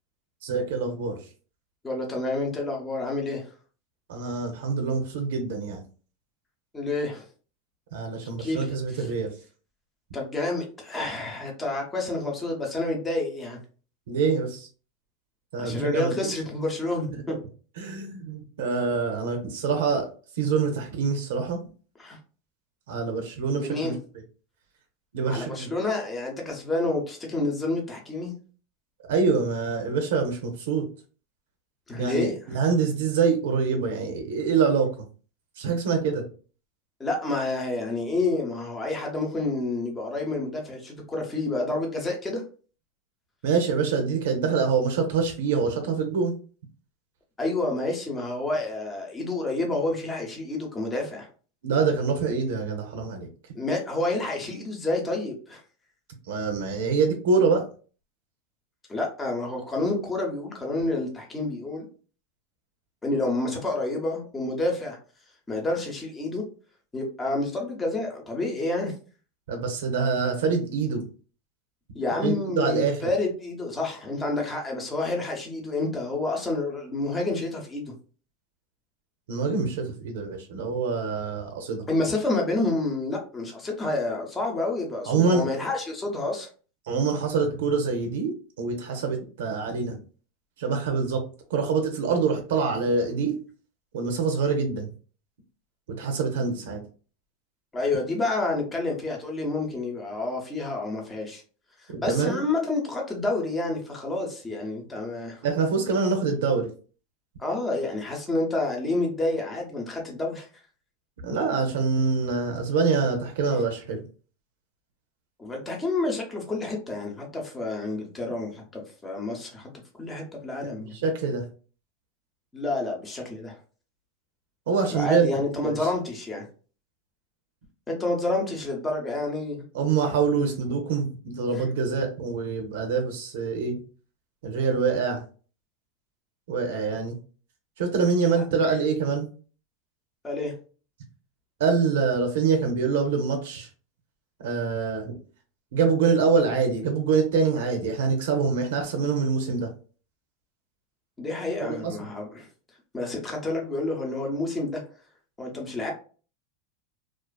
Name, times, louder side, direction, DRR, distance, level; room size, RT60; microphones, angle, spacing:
voice 1, 0.4-1.2 4.1-5.8 7.9-9.3 14.1-14.7 15.5-16.3 17.1-17.4 17.8-20.1 20.4-21.6 22.9-23.9 25.1-25.7 29.1-30.8 32.0-35.1 35.6-36.3 43.4-46.3 51.6-53.3 56.3-57.6 69.5-71.1 72.2-73.0 79.3-81.8 85.1-85.5 86.9-88.3 88.6-90.0 90.6-91.2 91.5-93.3 93.9-94.9 95.9-96.8 101.9-102.4 105.4-106.7 111.2-114.0 120.6-121.4 124.7-125.3 125.6-125.8 129.7-133.8 134.4-135.2 136.5-137.2 137.8-139.3 141.6-143.7 144.4-145.1 145.7-149.7 151.6-151.9, right 5 dB, 75° right, 4 dB, 0.5 m, -25 dB
voice 2, 1.8-3.5 6.7-7.3 8.4-9.1 10.1-13.6 15.6-17.4 22.0-22.2 23.6-24.0 25.2-28.4 31.9-32.6 37.0-42.4 47.4-51.3 53.5-55.6 58.9-61.9 63.0-65.0 65.5-66.4 66.9-69.0 71.9-77.9 81.9-86.5 97.7-101.4 101.8-105.4 107.4-110.5 113.5-113.6 115.4-119.7 120.0-120.9 122.5-123.6 124.9-126.4 127.9-129.6 131.5-131.7 138.3-138.8 140.2-140.5 151.2-152.5 152.9-154.8 155.4-155.9, left 2 dB, 15° left, 0 dB, 0.7 m, -29 dB
2.4 x 2.3 x 2.2 m, 0.38 s
hypercardioid pair, 110°, 0 cm